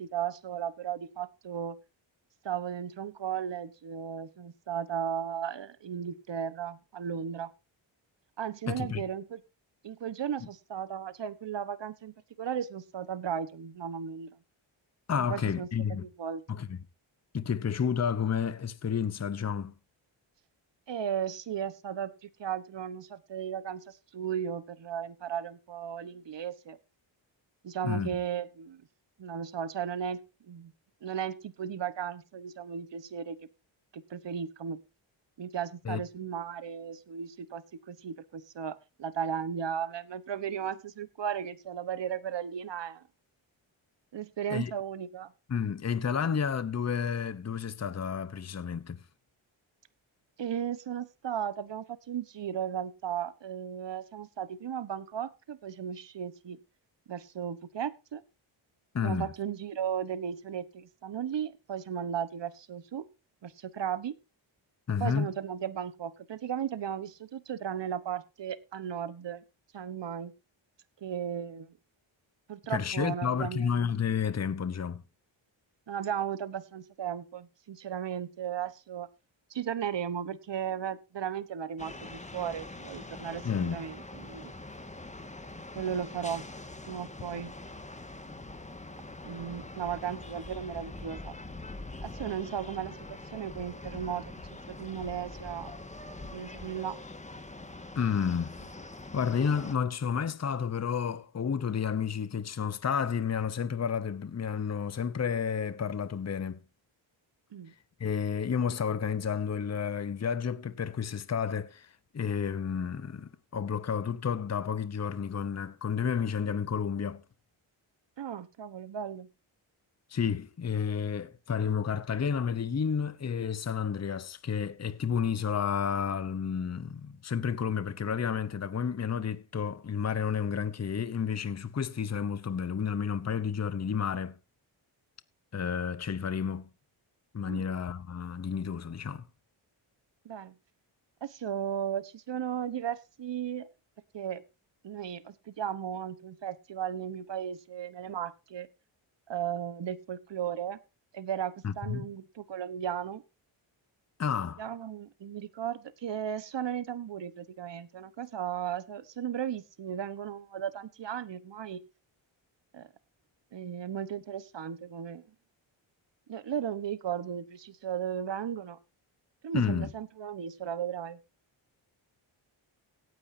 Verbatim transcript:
da sola, però di fatto stavo dentro un college, eh, sono stata eh, in Inghilterra, a Londra. Anzi, non è Ok. vero, in quel, in quel giorno sono stata, cioè in quella vacanza in particolare sono stata a Brighton, non a Londra. Ah, ok. Infatti sono stata E, più ok. volte. E ti è piaciuta come esperienza, diciamo? E sì, è stata più che altro una sorta di vacanza studio per imparare un po' l'inglese. Diciamo Mm. che, mh, non lo so, cioè non è, mh, non è il tipo di vacanza, diciamo, di piacere che, che preferisco. Mi mi piace stare sul mare, sui, sui posti così, per questo la Thailandia mi è mi è proprio rimasta sul cuore che c'è la barriera corallina, è un'esperienza E, unica. mm, e in Thailandia dove, dove sei stata precisamente? E sono stata, abbiamo fatto un giro in realtà, eh, siamo stati prima a Bangkok, poi siamo scesi verso Phuket, abbiamo Mm. fatto un giro delle isolette che stanno lì, poi siamo andati verso su, verso Krabi, e poi siamo Mhm. tornati a Bangkok. Praticamente abbiamo visto tutto tranne la parte a nord, Chiang Mai, che Per purtroppo non scelta o perché non abbiamo avevate tempo, diciamo? non abbiamo avuto abbastanza tempo, sinceramente. Adesso ci torneremo perché beh, veramente mi è rimasto sul cuore, voglio tornare Mm. assolutamente, quindi quello lo farò prima o poi. Mm, Una vacanza davvero meravigliosa. Adesso non so com'è la situazione con il terremoto che c'è stato in Malesia, quelle zone là. Mm. Guarda, io non ci sono mai stato, però ho avuto degli amici che ci sono stati e mi hanno sempre parlato, mi hanno sempre parlato bene. Mm. E io mo stavo organizzando il, il viaggio per, per quest'estate e mm, ho bloccato tutto da pochi giorni con, con dei miei amici andiamo in Colombia. Ah, cavolo, bello. Sì, eh, faremo Cartagena, Medellin e San Andreas, che è tipo un'isola, mm, sempre in Colombia, perché praticamente da come mi hanno detto il mare non è un granché, e invece su quest'isola è molto bello, quindi almeno un paio di giorni di mare eh, ce li faremo in Mm, maniera eh, dignitosa, diciamo. bene. Adesso ci sono diversi, perché noi ospitiamo anche un festival nel mio paese, nelle Marche, eh, del folklore, e verrà quest'anno un Mhm. gruppo colombiano che si Ah, chiama, non mi ricordo, che suonano i tamburi praticamente, è una cosa, so- sono bravissimi, vengono da tanti anni ormai, eh, è molto interessante come... lo- Loro non mi ricordo di preciso da dove vengono, però mi sembra mm. sempre un'isola, vedrai.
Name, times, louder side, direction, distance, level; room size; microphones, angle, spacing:
voice 1, 0.0-1.8 2.4-7.5 8.4-9.4 9.8-14.3 15.1-15.7 16.2-16.4 20.9-26.8 27.6-28.8 29.2-30.2 30.5-30.7 31.0-33.4 33.9-34.8 35.4-43.0 44.1-45.3 50.4-56.6 57.1-58.2 59.0-63.0 63.4-64.1 65.0-69.4 69.7-70.3 71.0-71.7 72.5-73.7 75.9-79.1 79.5-84.5 85.7-86.4 86.9-87.5 89.2-91.3 92.0-94.2 94.7-95.7 96.3-97.0 107.5-107.7 118.2-119.3 137.4-137.6 140.2-140.5 141.2-143.7 144.1-144.4 144.8-148.7 149.3-150.8 151.1-153.2 154.6-161.8 162.7-162.9 163.5-165.2 166.3-168.8 169.4-171.2, right 8 dB, 60° right, 1.3 m, -35 dB
voice 2, 8.7-9.0 15.1-16.1 16.5-16.8 17.3-19.7 27.8-28.1 35.8-36.0 44.5-44.7 45.5-49.0 58.9-59.3 64.9-65.3 72.7-75.0 83.4-83.8 98.0-98.6 99.1-106.6 108.0-117.2 120.1-134.4 135.5-136.7 137.3-139.3 151.6-152.1 154.2-154.6 169.5-169.9, left 7 dB, 30° left, 0.9 m, -31 dB
sound 1, 81.8-99.7, left 2 dB, 15° left, 1.8 m, -44 dB
17.0 x 9.5 x 2.8 m
cardioid pair, 75°, 49 cm